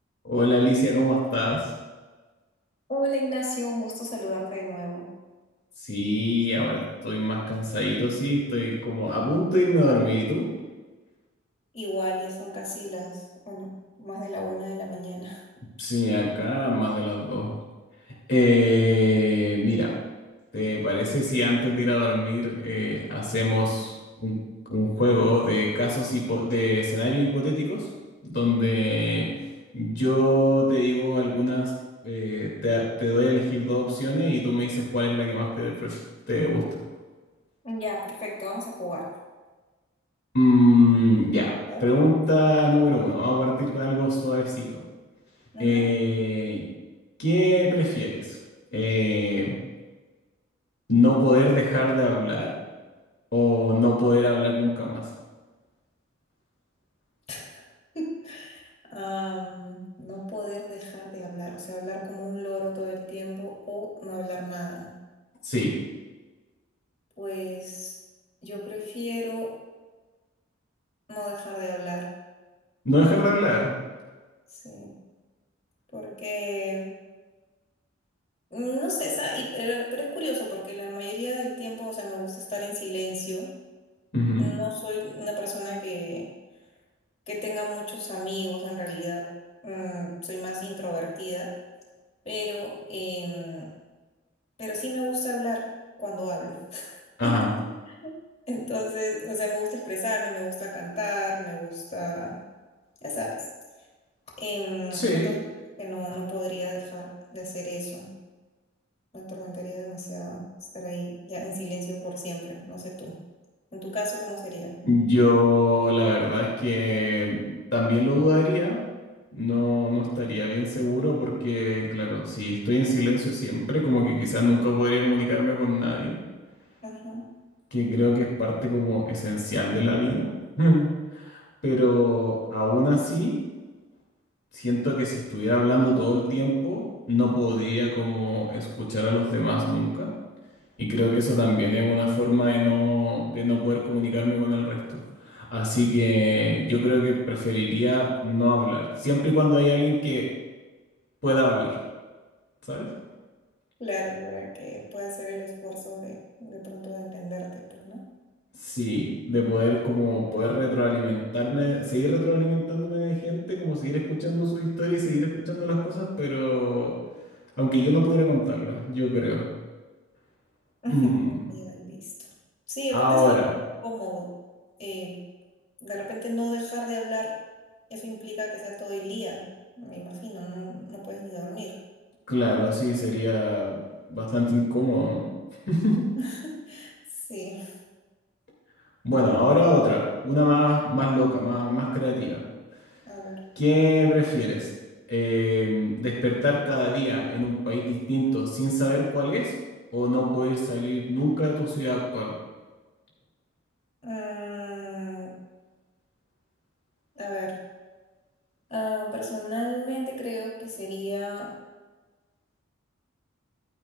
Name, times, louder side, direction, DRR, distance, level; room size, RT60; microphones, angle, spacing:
voice 1, 0.2-1.6 5.8-10.5 15.8-17.5 18.3-19.9 20.5-23.9 24.2-24.4 24.7-27.8 28.2-29.3 29.7-31.7 32.0-36.0 36.3-36.6 40.3-44.8 45.6-46.6 47.2-48.4 48.7-49.6 50.9-52.5 53.3-55.0 65.4-65.7 72.8-73.8 84.1-84.5 97.2-97.5 104.9-105.3 114.8-118.8 119.3-126.2 127.7-130.3 130.6-130.9 131.1-133.4 134.5-140.1 140.8-150.3 151.2-151.8 152.7-152.9 158.6-166.9 167.6-169.5 170.9-171.3 172.9-173.5 182.3-183.8 184.1-185.3 185.7-186.0 189.0-192.4 193.6-194.7 195.1-199.5 199.9-202.3, left 1 dB, 55° left, -3 dB, 2.5 m, -23 dB
voice 2, 2.9-5.1 11.7-13.7 14.0-15.4 37.6-39.0 41.7-41.8 45.5-45.8 57.3-57.6 57.9-64.9 67.2-67.9 68.4-69.5 71.1-72.1 74.6-74.9 75.9-76.9 78.5-83.5 84.4-86.3 87.3-89.2 89.6-91.5 92.2-93.7 94.6-95.6 96.0-97.3 98.0-98.1 98.5-102.4 103.0-103.4 104.4-105.4 105.8-108.1 109.1-110.4 110.7-113.2 113.7-114.8 126.8-127.2 141.3-141.6 153.8-158.0 170.8-172.0 172.7-173.4 173.8-174.3 174.8-175.2 175.8-177.3 177.9-179.4 179.8-181.7 186.1-186.9 187.3-187.8 193.1-193.4 204.0-205.3 207.1-207.6 208.7-211.5, left 1 dB, 35° left, -3 dB, 3.0 m, -33 dB
24.0 x 9.4 x 2.4 m, 1.3 s
head